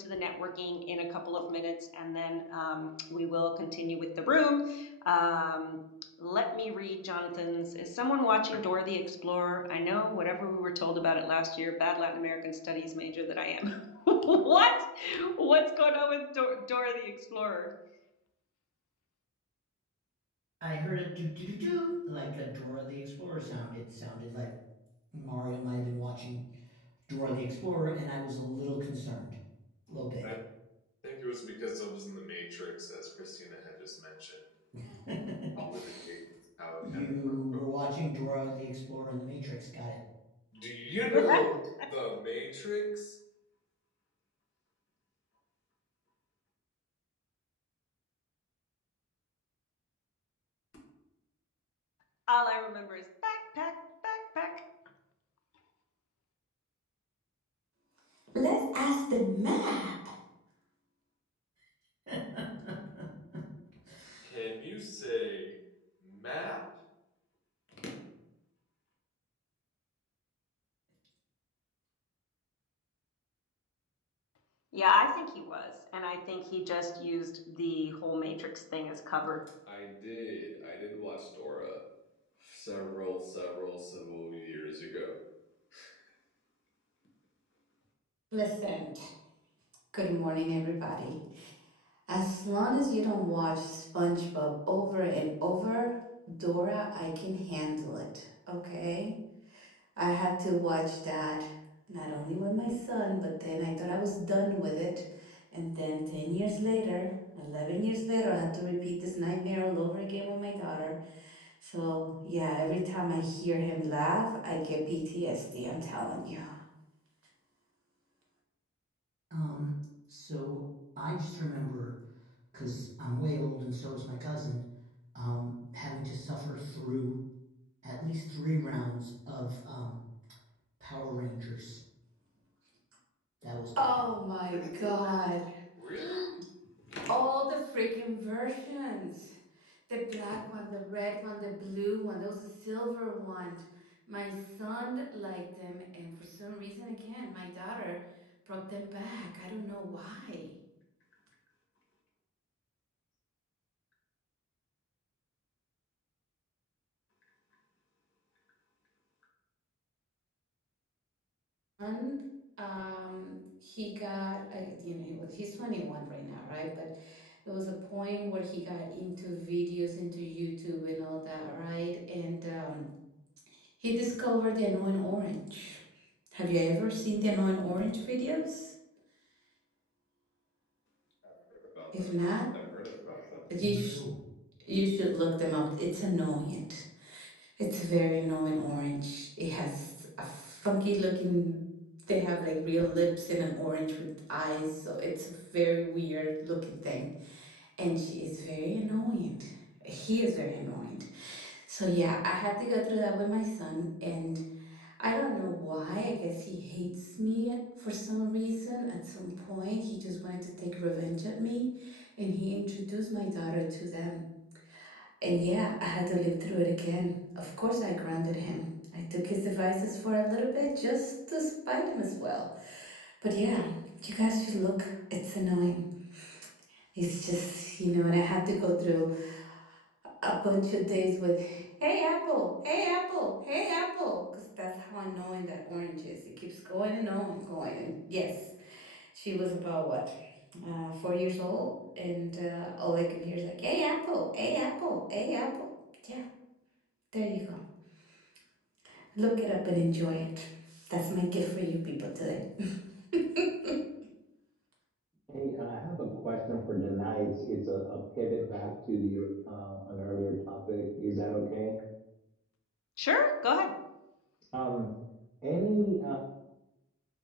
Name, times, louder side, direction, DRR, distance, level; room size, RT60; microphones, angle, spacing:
voice 1, 0.0-5.8 6.2-17.7 41.1-41.4 52.3-53.7 54.0-54.5 74.7-79.4 263.0-263.7, left 4 dB, 85° left, 7 dB, 0.4 m, -30 dB
voice 2, 20.6-24.5 25.1-26.4 26.7-26.8 27.1-29.3 29.9-30.3 34.7-36.2 36.8-40.0 62.1-63.1 63.3-63.4 63.9-64.4 119.3-119.7 120.1-120.6 121.0-121.9 122.5-124.6 125.1-127.1 127.8-130.0 130.8-131.8 133.4-133.9 183.6-184.1, equal, 35° right, -9 dB, 0.8 m, -37 dB
voice 3, 31.0-34.4 35.6-36.3 36.6-37.0 37.5-37.6 40.5-41.5 41.9-43.2 64.2-65.6 66.0-66.6 67.8-67.9 79.7-81.8 82.4-85.1 85.7-86.0 134.5-135.0 135.8-136.4 136.8-137.1 181.2-182.2 182.5-183.5, left 1 dB, 60° left, -1 dB, 0.7 m, -39 dB
voice 4, 58.3-60.2 88.3-89.1 89.9-91.5 92.1-96.0 96.3-99.1 99.5-99.7 100.0-101.5 101.9-116.6 133.8-135.6 135.9-136.2 137.1-139.4 139.6-143.6 144.1-148.0 148.5-150.5 161.8-162.2 162.6-163.3 163.6-172.9 173.8-175.8 176.3-178.7 181.9-182.5 183.5-184.0 184.6-191.6 192.1-199.6 199.8-214.2 214.7-225.8 226.1-229.8 230.2-245.7 246.0-246.3 247.1-247.6 248.8-252.8 253.1-253.8, equal, 75° right, -2 dB, 0.9 m, -33 dB
voice 5, 255.3-261.7 264.5-264.9 265.4-266.2, right 2 dB, 5° left, -15 dB, 0.9 m, -33 dB
4.1 x 2.1 x 2.3 m, 0.88 s
head